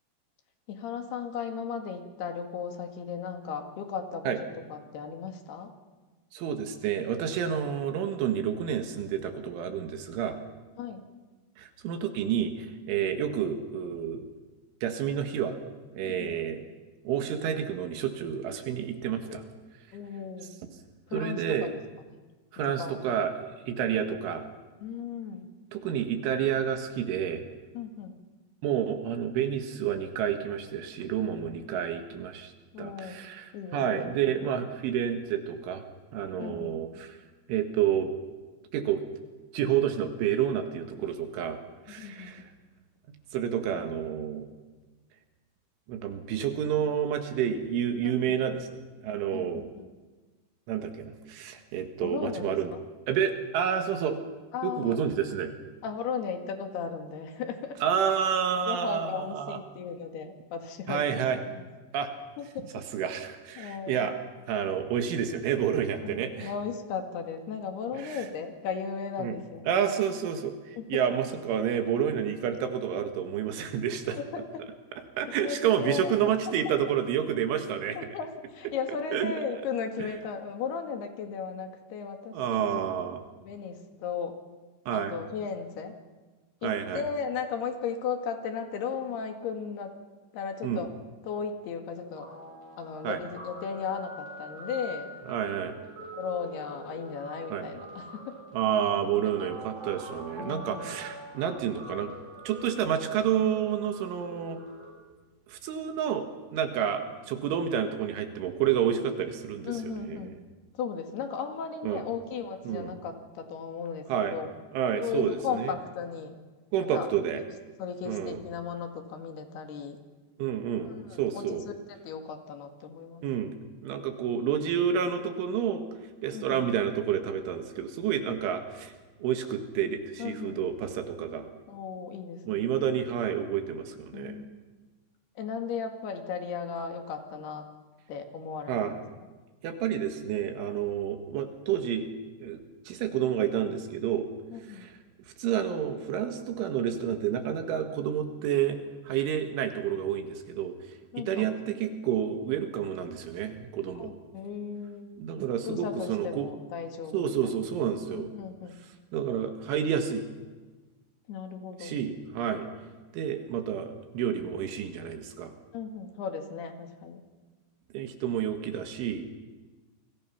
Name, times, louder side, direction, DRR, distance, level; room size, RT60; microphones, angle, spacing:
voice 1, 0.7-4.4 4.7-5.7 10.8-11.1 16.0-16.3 19.3-19.4 19.9-20.5 21.1-21.8 22.8-23.0 24.8-25.5 27.7-28.2 32.7-33.2 33.5-34.1 36.4-36.7 41.9-42.3 49.3-49.9 52.0-52.6 54.5-55.0 55.8-57.8 58.7-61.2 62.4-62.7 63.6-64.0 66.0-69.8 70.8-71.0 74.1-74.4 75.4-76.2 78.0-78.3 78.5-82.9 83.4-84.4 84.9-86.0 86.6-89.9 90.3-90.9 91.2-92.3 92.8-95.1 96.1-98.4 99.0-99.1 99.4-99.5 100.4-100.9 109.7-110.3 110.8-114.5 114.9-116.4 116.9-117.1 117.8-120.0 120.8-121.6 122.0-123.2 126.3-126.7 130.2-130.6 131.7-132.7 134.1-134.5 135.4-137.7 138.1-139.0 144.5-144.9 151.1-151.5 154.0-155.1 155.7-157.3 158.1-158.8 161.3-162.0 162.6-162.7 165.7-167.2, left 6 dB, 60° left, 5 dB, 3.7 m, -36 dB
voice 2, 6.3-10.4 11.6-14.3 14.8-15.6 15.9-16.6 17.1-19.4 20.6-20.7 21.1-21.7 22.5-24.5 25.7-27.4 28.6-32.5 32.8-35.8 36.1-37.2 37.5-38.1 38.7-39.1 39.5-41.6 41.9-42.5 43.1-44.5 45.9-48.7 49.0-49.7 50.7-52.7 53.1-54.3 54.6-55.5 57.8-59.6 60.9-61.4 61.9-62.1 62.7-64.2 64.5-66.5 67.9-68.3 69.2-69.4 69.7-74.2 75.2-78.0 79.1-79.3 80.0-80.1 82.3-83.3 84.9-85.2 86.6-87.1 90.6-90.9 93.0-93.2 95.3-95.8 97.5-97.7 98.5-102.2 102.5-104.6 105.5-106.3 106.5-110.3 111.8-112.0 112.7-113.0 114.1-114.4 114.7-115.8 116.7-117.4 118.1-118.4 120.4-121.6 123.2-125.9 126.2-128.9 129.2-131.5 132.5-134.4 138.7-139.0 139.6-142.1 142.4-144.3 144.7-148.8 149.0-151.0 151.3-154.1 155.2-156.5 157.1-158.4 159.1-160.3 161.8-162.7 163.1-165.5 167.9-169.3, right 9 dB, 80° right, 6 dB, 4.0 m, -29 dB
Guitar, 92.2-104.9, right 2 dB, 35° right, 8.9 m, -44 dB
29.0 x 24.0 x 5.8 m, 1.3 s
omnidirectional pair, 5.6 m